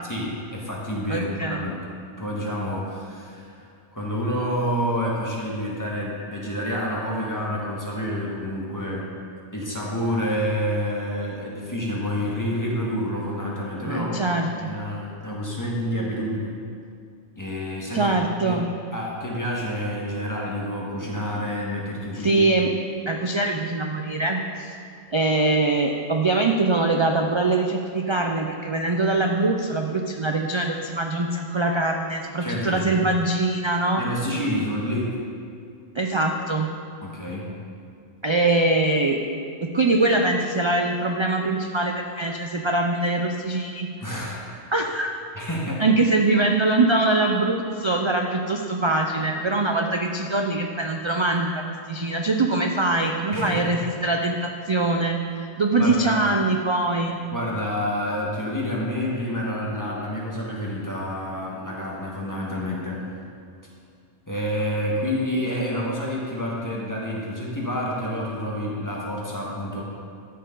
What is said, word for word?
Sì, è fattibile. Okay. Poi diciamo, quando uno è cosciente di diventare vegetariano o vegano è consapevole che comunque il sapore è difficile poi riprodurlo fondamentalmente, però certo. È una, una questione di abitudine. E senti, Certo. a te piace in generale dico, cucinare, metterti in Sì, cucina? a cucinare mi piace da morire. Eh, ovviamente sono legata pure alle ricette di carne perché venendo dall'Abruzzo, l'Abruzzo è una regione dove si mangia un sacco la carne, soprattutto la Certo. selvaggina, I no? pasticcini sono lì? Esatto. Ok. E, e quindi quella penso sia la- il problema principale per me, cioè separarmi dai arrosticini. Anche se vivendo lontano dall'Abruzzo sarà piuttosto facile, però una volta che ci torni che fai non te lo mangi la pasticina, cioè tu come fai? Come fai a resistere alla tentazione? Dopo dieci Guarda, anni poi. guarda, ti devo dire, a me prima era la, la mia cosa preferita la carne, fondamentalmente. E quindi è una cosa che ti parte da dentro, se ti parte allora tu trovi la forza appunto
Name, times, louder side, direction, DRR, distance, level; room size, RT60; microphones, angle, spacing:
voice 1, 0.1-1.8 2.1-3.6 3.9-9.1 9.5-14.1 14.6-16.5 17.3-18.1 18.4-18.6 18.9-22.4 32.4-33.0 34.0-35.2 37.0-37.5 44.0-44.4 45.3-45.8 53.3-53.7 55.8-56.1 57.3-63.0 64.3-69.8, equal, 15° left, -5 dB, 1.5 m, -28 dB
voice 2, 1.1-1.6 13.8-14.7 17.9-18.7 22.1-22.7 23.1-24.8 25.1-34.0 35.9-36.7 38.2-39.2 39.7-43.9 44.7-45.1 45.8-57.2, right 2 dB, 45° right, 3 dB, 0.4 m, -23 dB
13.0 x 6.8 x 3.8 m, 2.3 s
omnidirectional pair, 1.2 m